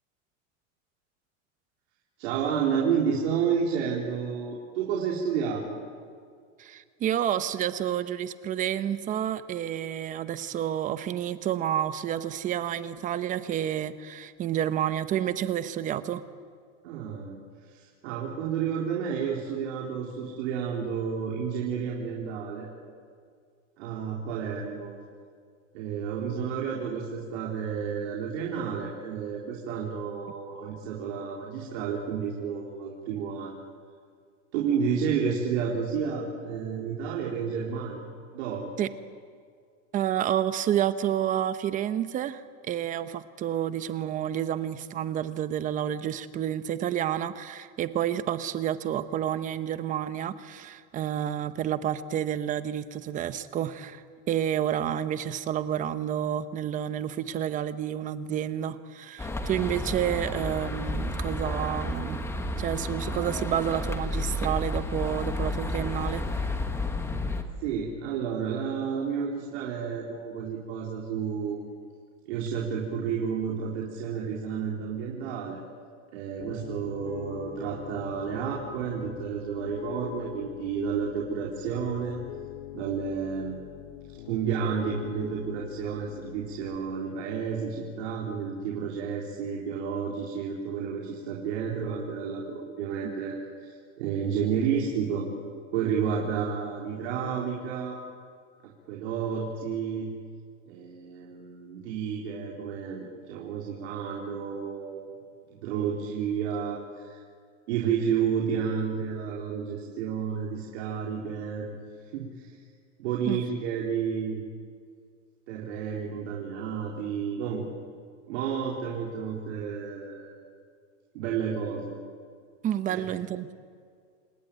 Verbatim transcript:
Ciao Anna, quindi stavamo dicendo, tu cosa hai studiato? Io ho studiato giurisprudenza e adesso ho finito, ma ho studiato sia in Italia che in Germania. Tu invece cosa hai studiato? Ah, ah, per quanto riguarda me, io ho studiato, sto studiando ingegneria ambientale a Palermo. Eh, ho- mi sono laureato quest'estate alla triennale, e quest'anno ho iniziato la magistrale, quindi sono al primo anno. Tu quindi dicevi che hai studiato sia eh, in Italia che in Germania? Dove? Sì. Eh, ho studiato a Firenze e ho fatto, diciamo, gli esami standard della laurea in giurisprudenza italiana e poi ho studiato a Colonia in Germania, eh, per la parte del diritto tedesco e ora invece sto lavorando nel- nell'ufficio legale di un'azienda. Tu invece, ehm, cosa, cioè, su, su cosa si basa la tua magistrale dopo, dopo la tua triennale? Sì, allora, la, la mia magistrale comunque si basa su... Io ho scelto il curriculum protezione e risanamento ambientale, eh, questo tratta le acque in tutte le sue varie forme, quindi dalla depurazione, dalle impianti appunto di depurazione, servizio di paesi, città, quindi tutti i processi biologici, tutto quello che ci sta dietro, anche dal lato ovviamente eh, ingegneristico. Poi riguarda l'idraulica, acquedotti, ehm, dighe, come, diciamo, come si fanno, idrologia, i rifiuti anche, la loro gestione, discariche, Mm. bonifiche di terreni contaminati, comunque molte, molte, molte belle cose. Mm, bello, Eh, interessante.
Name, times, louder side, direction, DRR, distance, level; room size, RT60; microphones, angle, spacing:
voice 1, 2.2-5.8 16.8-17.4 17.7-22.7 23.8-24.9 25.7-33.7 34.5-38.0 38.3-38.7 67.6-71.6 72.3-75.6 76.1-82.2 82.7-83.6 84.3-95.3 95.7-98.0 98.9-100.1 100.7-105.0 105.5-107.2 107.7-111.7 112.1-112.5 113.0-114.5 115.5-117.6 118.3-120.4 121.1-122.0 122.9-123.1, right 7 dB, 60° right, -3 dB, 4.1 m, -31 dB
voice 2, 6.6-16.2 38.8-38.9 39.9-62.2 62.6-66.5 93.0-93.1 113.3-113.4 122.6-123.6, right 10 dB, 20° right, 12 dB, 0.8 m, -30 dB
sound 1, 59.2-67.4, left 1 dB, 5° left, 1.3 m, -31 dB
Piano, 76.4-86.8, left 12 dB, 75° left, 2.0 m, -43 dB
28.0 x 19.0 x 9.1 m, 2.1 s
supercardioid pair, 165°, 37 cm